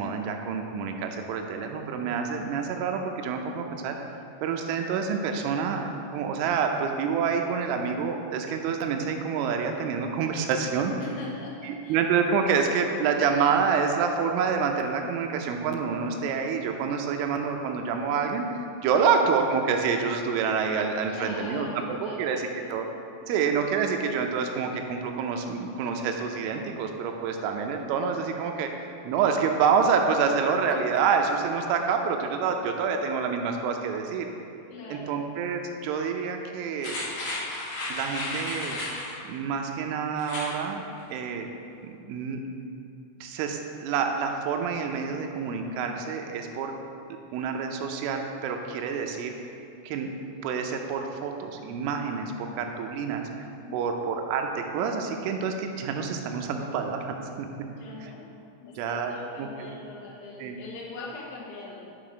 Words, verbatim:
ya con comunicarse por el teléfono, pero me hace, me hace raro porque yo me pongo a pensar, pero usted entonces en persona, como, o sea, pues vivo ahí con el amigo, es que entonces también se incomodaría teniendo conversación. No, entonces como que es que la llamada es la forma de mantener la comunicación cuando uno esté ahí. Yo cuando estoy llamando, cuando llamo a alguien, yo lo actúo como que si ellos estuvieran ahí al, al frente mío. Tampoco quiere decir que yo, sí, no quiere decir que yo entonces como que cumplo con los, con los gestos idénticos, pero pues también el tono es así como que, no, es que vamos a pues, hacerlo realidad. Eso usted no está acá, pero tú- yo, to- yo todavía tengo las mismas cosas que decir. Claro. Entonces yo diría que la gente, más que nada ahora, eh, mm, se- la, la forma y el medio de comunicarse es por una red social, pero quiere decir que puede ser por fotos, imágenes, por cartulinas, por, por arte, cosas así que entonces que ya no se están usando palabras. Claro, Ya, como exacto. Yo que, creo que es lo importante. El, el sí. lenguaje ha cambiado.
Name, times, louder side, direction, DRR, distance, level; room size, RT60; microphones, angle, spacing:
voice 1, 0.0-4.0 4.4-10.9 11.6-22.4 22.7-22.9 23.3-34.3 34.9-37.0 37.9-38.8 39.3-40.9 41.1-41.5 41.8-42.4 43.2-46.8 47.3-49.3 49.8-50.1 50.4-53.3 53.7-57.5 58.8-59.1 59.4-59.5 60.4-60.6, right 6 dB, 80° right, 4 dB, 3.0 m, -27 dB
voice 2, 11.0-12.0 18.9-19.2 21.1-22.3 22.6-22.7 23.3-23.4 34.7-35.1 53.6-54.0 57.7-58.2 58.6-61.9, left 3 dB, 80° left, -6 dB, 2.4 m, -42 dB
sound 1, 36.8-39.1 40.2-40.5 40.9-41.0, left 2 dB, 60° left, 1.8 m, -33 dB
9.3 x 4.6 x 4.9 m, 2.7 s
omnidirectional pair, 5.9 m